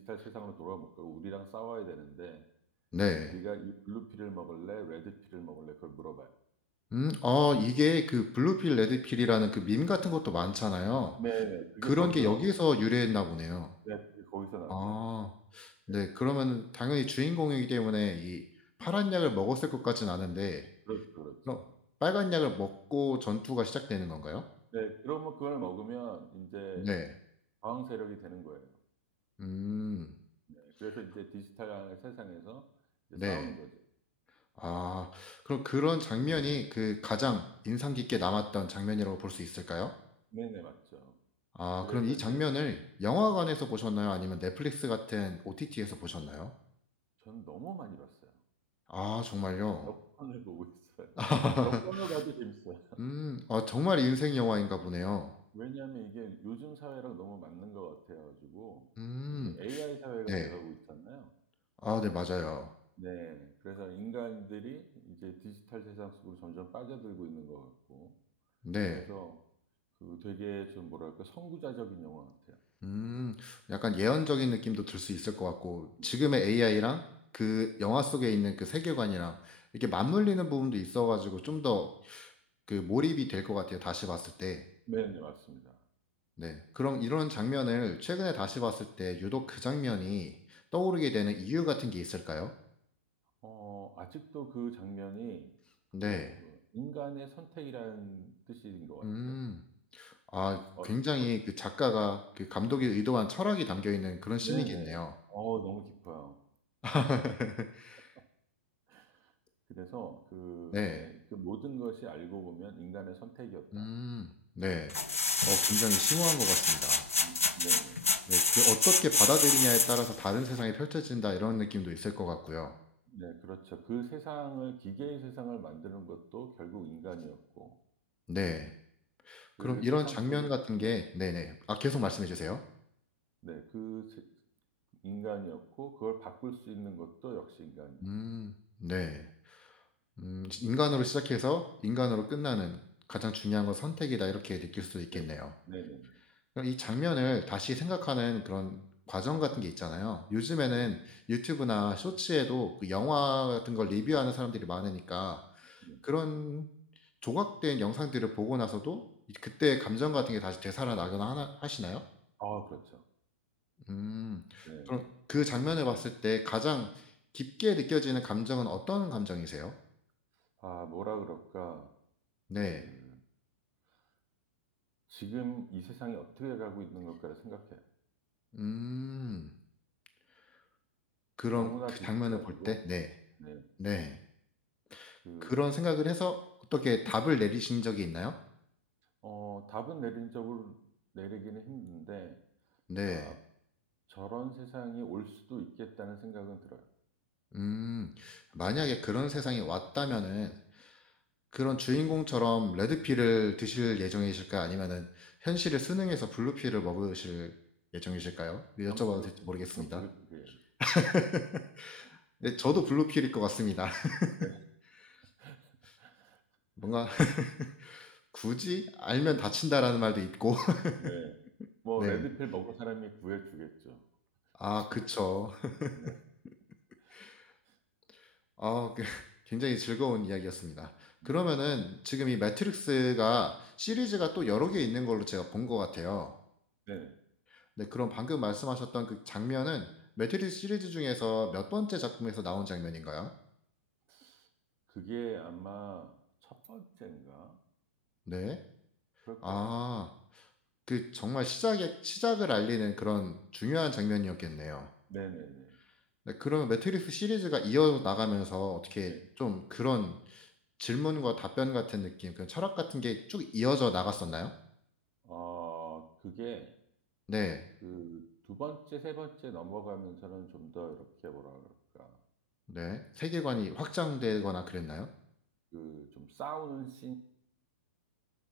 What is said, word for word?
디지털 세상으로 돌아볼까? 우리랑 싸워야 되는데 네. 네가 이 블루필을 먹을래? 레드필을 먹을래? 그걸 물어봐요. 음 어 이게 그 블루필 레드필이라는 그 밈 같은 것도 많잖아요. 네네. 그게 그런 게 거기서 여기서 유래했나 보네요. 네. 그게 거기서 나왔어요. 아. 네. 네 그러면은 당연히 주인공이기 때문에 이 파란 약을 먹었을 것 같진 않은데 그렇죠, 그럼 그렇죠. 빨간 약을 먹고 전투가 시작되는 건가요? 네. 그러면 그걸 먹으면 인제 네. 저항 세력이 되는 거예요. 음. 네. 그래서 이제 디지털화의 세상에서 이제 싸우는 네. 거죠. 아. 그럼 그런 장면이 그 가장 인상 깊게 남았던 장면이라고 볼 수 있을까요? 네네. 맞죠. 아 그럼 그래서 이 이제 장면을 영화관에서 보셨나요? 아니면 넷플릭스 같은 OTT에서 보셨나요? 전 너무 많이 봤어요. 아 정말요? 몇 번을 보고 있어요. 몇 번을 봐도 재밌어요. 음. 아 정말 인생 영화인가 보네요. 왜냐하면 이게 요즘 사회랑 너무 맞는 것 같아 가지고 이게 음. AI 사회가 돼 네. 가고 있잖아요. 아 네 맞아요. 네. 그래서 인간들이 이제 디지털 세상 속으로 점점 빠져들고 있는 것 같고 네. 그래서 그 되게 좀 뭐랄까 선구자적인 영화 같아요. 음. 약간 예언적인 느낌도 들 수 있을 것 같고 지금의 AI랑 그 영화 속에 있는 그 세계관이랑 이렇게 맞물리는 부분도 있어 가지고 좀 더 그 몰입이 될 것 같아요 다시 봤을 때. 네네. 맞습니다. 네. 그럼 이런 장면을 최근에 다시 봤을 때 유독 그 장면이 떠오르게 되는 이유 같은 게 있을까요? 어 아직도 그 장면이 네. 그 인간의 선택이라는 뜻인 것 같아요. 음. 아 어 어 굉장히 그 작가가 그 감독이 의도한 철학이 담겨 있는 그런 네네. 씬이겠네요. 어 너무 깊어요. 그래서 그 네. 네 그 모든 것이 알고 보면 인간의 선택이었다. 음. 네. 어 굉장히 심오한 것 같습니다. 음 네네. 네. 그 '어떻게 받아들이냐에 따라서 다른 세상이 펼쳐진다.' 이런 느낌도 있을 것 같고요. 네 그렇죠. 그 세상을 기계의 세상을 만드는 것도 결국 인간이었고 네. 그럼 그 이런 세상 장면 속에 같은 게 네네. 아 계속 말씀해 주세요. 네. 그 세 인간이었고 그걸 바꿀 수 있는 것도 역시 인간이었고. 음. 네. 음 '인간으로 시작해서 인간으로 끝나는 가장 중요한 건 선택이다.' 이렇게 느낄 수도 네. 있겠네요. 네네. 그럼 이 장면을 다시 생각하는 그런 과정 같은 게 있잖아요. 요즘에는 유튜브나 쇼츠에도 그 영화 같은 걸 리뷰하는 사람들이 많으니까 네. 그런 조각된 영상들을 보고 나서도 이 그때의 감정 같은 게 다시 되살아나거나 하나 하시나요? 아 그렇죠. 음. 네. 그럼 그 장면을 봤을 때 가장 깊게 느껴지는 감정은 어떤 감정이세요? 아 뭐라 그럴까. 네. 그 '지금 이 세상이 어떻게 가고 있는 걸까.'를 생각해요. 음. 그럼 너무나 그 장면을 볼 때 비슷하고 네. 네. 네. 그 그런 생각을 해서 어떻게 답을 내리신 적이 있나요? 어 답은 내린 적을 내리기는 힘든데 아 네. '저런 세상이 올 수도 있겠다.'는 생각은 들어요. 음. 만약에 그런 세상이 왔다면은 그런 주인공처럼 레드필을 드실 예정이실까요? 아니면은 현실에 순응해서 블루필을 먹으실 예정이실까요? 이거 전 여쭤봐도 될지 블루필 전 모르겠습니다. 블루필이에요. 네 저도 블루필일 것 같습니다. 네. 뭔가 "굳이 알면 다친다."라는 말도 있고. 네. 뭐 네. 레드필 먹을 사람이 구해 주겠죠. 아 그쵸. 네. 아 그 굉장히 즐거운 이야기였습니다. 네. 그러면은 지금 이 매트릭스가 시리즈가 또 여러 개 있는 걸로 제가 본 것 같아요. 네. 네 그럼 방금 말씀하셨던 그 장면은 매트릭스 시리즈 중에서 몇 번째 작품에서 나온 장면인가요? 그게 아마 첫 번째인가? 네. 그럴 거예요. 아. 그 정말 시작의 시작을 알리는 그런 중요한 장면이었겠네요. 네네네. 네 그러면 매트릭스 시리즈가 이어나가면서 네. 어떻게 좀 그런 질문과 답변 같은 느낌 그런 철학 같은 게 쭉 이어져 나갔었나요? 어 그게 네. 그 두 번째 세 번째 넘어가면서는 좀 더 이렇게 뭐라 그럴까. 네. 세계관이 확장되거나 그랬나요? 그 좀 싸우는 씬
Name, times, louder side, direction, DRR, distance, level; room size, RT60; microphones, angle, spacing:
voice 1, 0.0-2.4 3.3-6.3 11.2-12.6 13.8-15.0 15.9-16.1 20.9-21.7 24.7-26.9 27.6-28.7 30.5-32.6 33.1-33.7 40.3-41.1 41.8-42.5 47.2-48.3 49.8-50.7 51.0-51.1 51.6-53.1 55.5-58.9 59.3-61.3 63.0-68.1 68.9-69.4 70.0-72.6 76.0-76.2 84.9-85.8 93.4-95.5 96.0-99.4 100.8-100.9 101.9-102.0 102.6-102.9 104.4-105.0 105.3-106.4 108.9-109.1 109.7-113.9 115.5-115.6 117.2-118.0 123.1-127.7 129.6-130.5 130.8-130.9 133.4-134.2 135.0-138.1 145.1-145.3 145.7-146.1 150.7-151.0 155.8-156.0 162.4-163.0 164.6-165.1 170.6-171.9 172.6-173.2 175.1-177.8 181.5-182.8 183.4-183.6 185.2-185.5 189.2-190.7 191.1-192.4 193.1-193.4 194.1-196.8 208.9-209.3 209.7-210.6 214.4-214.6 215.4-215.7 216.0-216.4 219.3-219.5 221.0-221.3 221.8-224.0 224.7-224.8 225.7-226.2 227.0-227.2 231.2-231.6 232.2-232.3 236.9-237.2 244.1-244.5 244.9-246.1 246.4-247.6 249.3-249.8 255.1-255.8 259.1-259.2 265.2-266.7 267.8-268.2 268.5-272.2 275.7-277.1, right 8 dB, 30° right, 9 dB, 0.9 m, -42 dB
voice 2, 2.9-3.3 6.9-11.2 11.8-13.7 14.7-18.4 18.8-20.7 21.5-21.6 22.0-24.4 26.8-27.1 29.4-30.1 33.2-33.5 34.6-39.9 41.6-46.5 48.9-49.9 51.2-52.1 53.0-55.3 59.0-59.8 60.3-60.5 61.8-62.7 68.6-69.0 72.8-77.0 77.3-82.3 82.7-84.6 86.4-92.5 95.9-96.4 99.0-99.6 99.9-105.1 106.8-108.1 110.7-111.1 113.7-114.3 114.6-117.0 118.3-122.7 128.3-128.7 129.3-132.6 138.0-138.5 138.8-139.7 140.2-142.8 143.1-145.5 146.6-148.8 149.1-156.7 157.2-159.0 159.3-162.0 163.9-165.0 165.3-169.7 172.5-172.8 178.5-179.5 181.4-181.7 182.0-183.1 183.8-184.2 184.9-186.4 186.7-188.4 192.9-193.3 197.5-201.0 201.5-207.5 207.9-210.0 210.8-214.4 215.0-215.2 215.8-215.9 216.8-221.0 222.0-222.2 224.6-226.1 227.1-227.5 228.6-236.3 237.8-239.9 240.2-243.3 248.3-248.6 249.4-250.1 250.3-250.5 250.9-254.9 256.3-260.5 260.8-264.5 267.3-267.6 272.7-275.1, left 4 dB, 15° left, 7 dB, 0.6 m, -32 dB
sound 1, 114.9-120.2 120.6-120.7, left 4 dB, 90° left, 0.4 m, -27 dB
7.3 x 5.9 x 5.7 m, 0.69 s
figure-of-eight pair, 105°, 7 cm